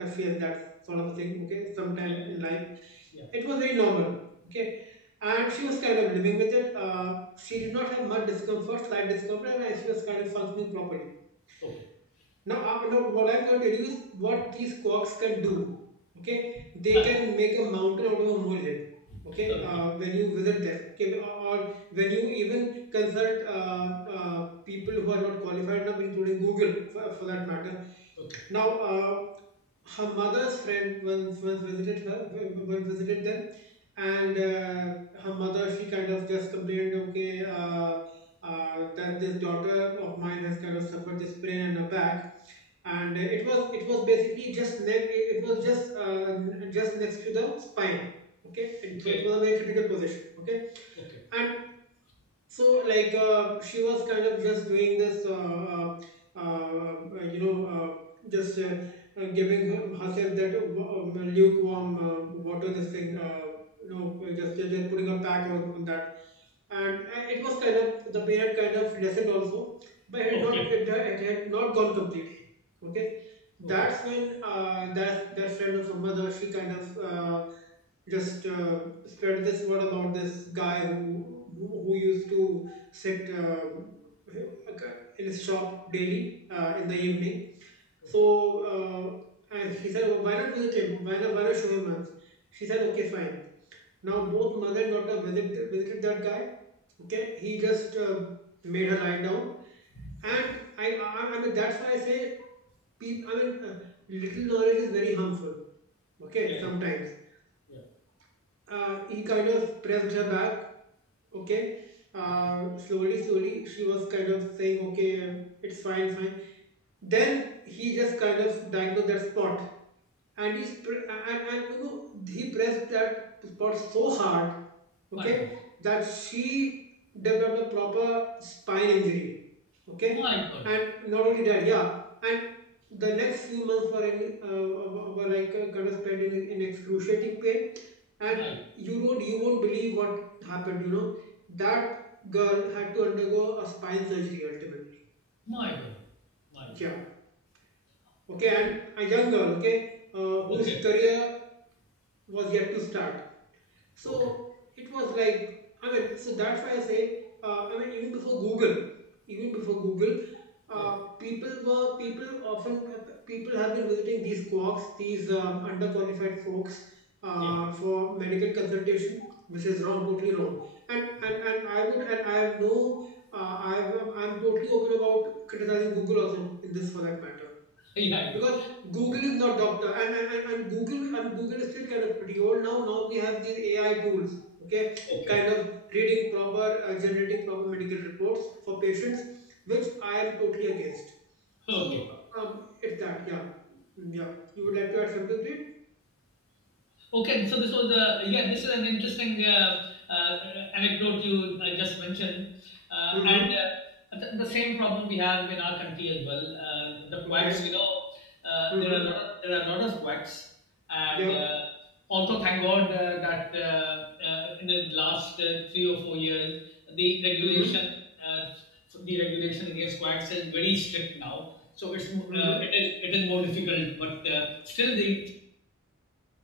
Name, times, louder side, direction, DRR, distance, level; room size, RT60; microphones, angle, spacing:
voice 1, 0.0-3.0 3.3-4.2 4.4-4.9 5.2-11.1 12.5-15.7 16.1-18.8 19.2-27.8 28.3-29.3 29.9-33.4 34.0-38.0 38.4-42.6 42.8-48.1 48.4-50.9 51.3-51.6 52.5-55.9 56.3-58.0 58.2-63.5 63.8-66.1 66.7-69.7 70.1-72.4 72.8-73.2 73.6-77.5 78.1-82.6 82.9-83.9 84.3-87.7 88.1-89.1 89.5-92.0 92.5-93.4 94.0-96.5 97.0-98.3 98.6-99.5 100.2-102.4 103.0-105.6 106.2-107.1 108.7-110.6 111.3-111.9 112.1-116.5 117.0-119.7 120.4-124.6 125.1-126.8 127.1-129.4 129.9-130.2 130.6-132.0 132.2-132.5 132.9-137.8 138.2-141.1 141.5-144.8 146.7-147.1 148.3-149.8 150.1-151.4 152.3-153.2 154.0-154.4 154.8-155.5 155.8-157.1 157.4-158.8 159.3-160.3 160.7-166.8 167.2-169.2 169.5-170.5 170.9-173.0 173.3-177.5 178.3-184.3 184.6-189.2 189.7-190.9 191.8-193.5 194.0-195.6 203.1-203.5 207.2-207.7 208.7-209.1 211.1-211.5 217.4-217.8 222.3-222.6, right 1 dB, 55° right, 1 dB, 0.5 m, -29 dB
voice 2, 130.1-130.7 138.3-138.6 145.5-145.9 146.5-146.7 150.5-150.8 154.0-154.2 160.7-160.9 167.4-167.5 178.0-178.4 185.1-185.3 191.7-192.0 197.1-203.7 204.1-210.4 210.9-211.7 212.1-216.5 216.9-217.9 218.2-218.5 218.9-221.4 221.8-225.3, left 2 dB, 75° left, 0 dB, 0.8 m, -29 dB
4.7 x 2.2 x 3.2 m, 0.72 s
head